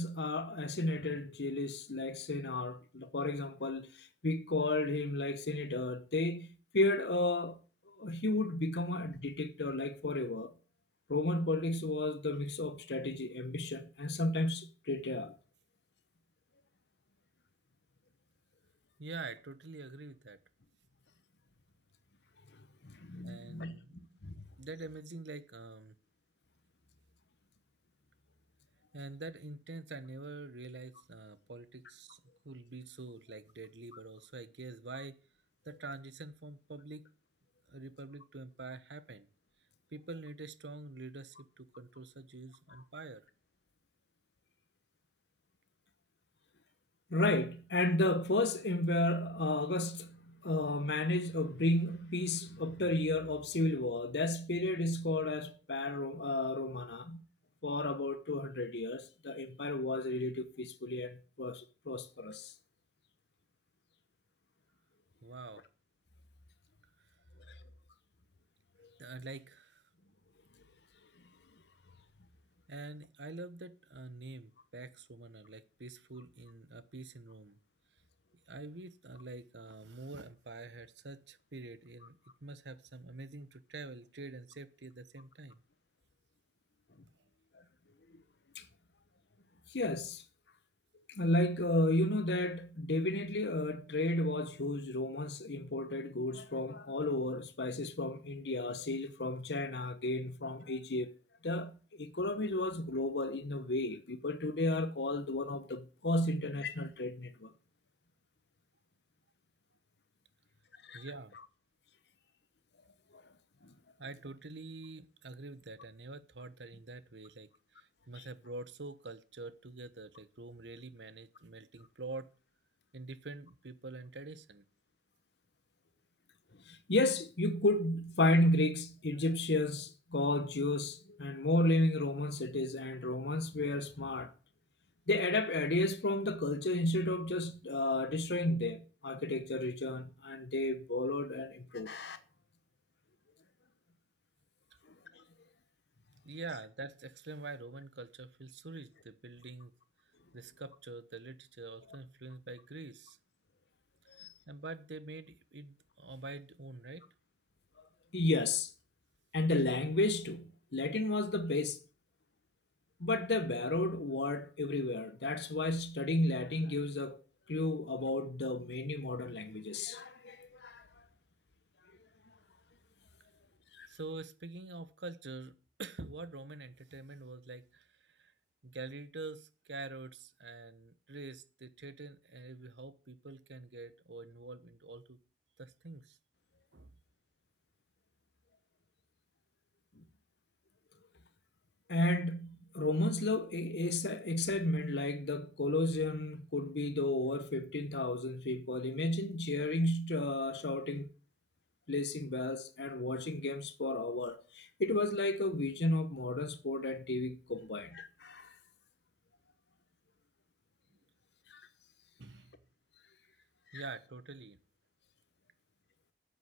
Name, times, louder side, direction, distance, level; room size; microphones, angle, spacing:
voice 1, 0.0-7.6 8.0-10.5 11.1-15.4 22.8-23.8 24.2-24.3 42.7-42.8 47.1-57.2 57.6-62.5 88.5-88.6 89.7-90.2 91.1-101.1 101.4-107.5 110.8-111.0 113.6-113.7 118.2-118.3 126.7-134.3 135.1-142.2 145.1-145.2 154.1-154.3 158.1-158.7 159.3-161.8 163.0-167.2 167.5-171.0 173.7-173.9 191.9-201.1 201.9-208.5 211.5-211.7 213.7-213.8, left 2 dB, 75° left, 1.0 m, -33 dB
voice 2, 19.0-20.4 23.2-24.1 24.6-25.9 28.9-35.2 35.6-37.0 37.7-39.3 39.9-43.2 65.2-65.6 69.0-69.8 72.7-77.6 78.5-85.6 110.9-111.4 114.0-117.5 117.7-122.3 122.9-124.6 146.2-149.7 150.3-153.2 154.2-157.0 173.9-175.5 175.8-178.3 178.6-185.2 185.6-186.2 186.7-186.9 212.2-212.6 213.7-214.6, right 3 dB, 90° right, 1.2 m, -46 dB
10.0 x 8.1 x 8.0 m
head